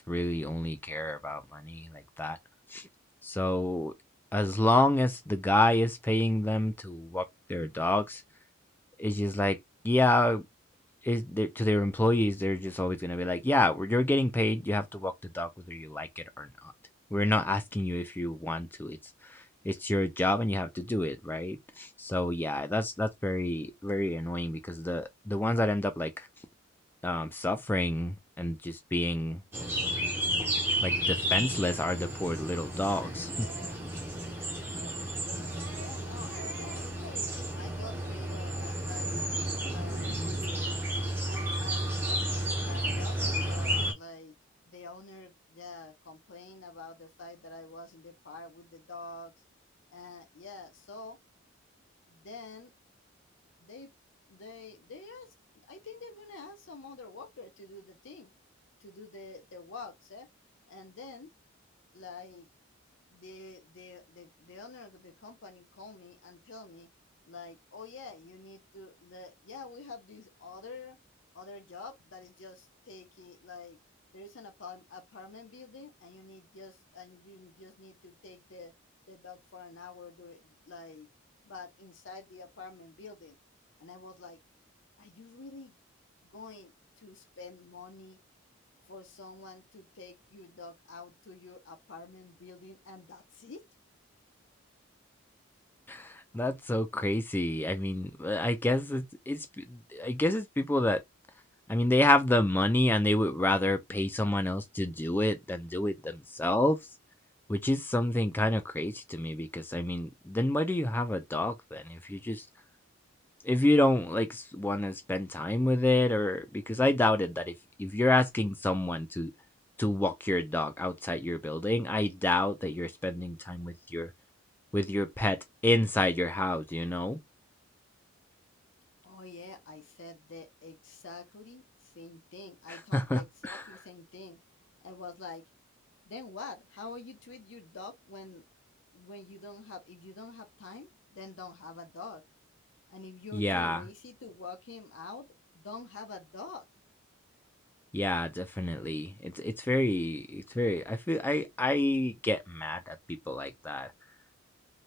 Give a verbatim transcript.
really only care about money like that. So as long as the guy is paying them to walk their dogs, it's just like, yeah, is to their employees, they're just always going to be like, yeah, you're getting paid, you have to walk the dog whether you like it or not. We're not asking you if you want to. It's it's your job and you have to do it, right? So yeah, that's that's very very annoying, because the the ones that end up like um suffering and just being like defenseless are the poor little dogs. About the fact that I was in the park with the dogs, and yeah, so then they they they ask, I think they're gonna ask some other walker to do the thing, to do the the walks, eh? And then like the the the, the owner of the company called me and tell me like, oh yeah, you need to the yeah we have this other other job that is just taking like, there is an apart apartment building, and you need just and you just need to take the the dog for an hour, do it like, but inside the apartment building. And I was like, are you really going to spend money for someone to take your dog out to your apartment building and that's it? That's so crazy. I mean, I guess it's it's I guess it's people that, I mean, they have the money and they would rather pay someone else to do it than do it themselves, which is something kind of crazy to me, because, I mean, then why do you have a dog then? If you just, if you don't, like, want to spend time with it, or, because I doubted that if, if you're asking someone to, to walk your dog outside your building, I doubt that you're spending time with your, with your pet inside your house, you know? I said the exactly same thing. I thought the exactly same thing. I was like, then what? How will you treat your dog when when you don't have, if you don't have time, then don't have a dog. And if you're yeah. too lazy to walk him out, don't have a dog. Yeah, definitely. It's it's very it's very I feel I I get mad at people like that.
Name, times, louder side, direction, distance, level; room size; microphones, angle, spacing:
voice 1, 0.0-2.4 2.7-2.9 3.2-3.9 4.3-8.2 9.0-9.6 9.8-10.5 11.0-16.7 17.1-19.0 19.2-26.3 27.0-29.4 30.8-33.5 95.9-101.0 101.7-106.8 107.5-112.5 113.4-117.5 117.8-119.3 119.8-124.1 124.7-127.2 132.7-133.6 143.3-143.8 147.9-153.9, left 1 dB, 10° left, 0.3 m, -29 dB
sound 1, 29.5-43.9, right 1 dB, 10° right, 0.7 m, -32 dB
sound 2, 33.3-33.8 34.1-34.4 34.7-35.1 35.4-36.0 36.3-36.9 37.2-37.4, right 5 dB, 80° right, 1.0 m, -48 dB
voice 2, 35.6-37.3 37.5-39.2 39.7-40.2 41.2-44.3 44.7-49.3 49.9-51.2 52.1-52.7 53.6-53.9 54.3-55.3 55.7-58.3 58.8-60.3 60.7-61.3 61.9-62.5 63.1-66.9 67.3-71.0 71.3-73.8 74.1-78.7 79.1-81.1 81.4-83.4 83.8-84.4 85.0-85.7 86.2-88.2 88.9-93.6 129.0-134.4 134.8-135.4 136.1-138.4 138.9-142.2 142.9-145.3 145.5-146.6, left 3 dB, 65° left, 0.6 m, -47 dB
2.7 x 2.2 x 3.2 m
head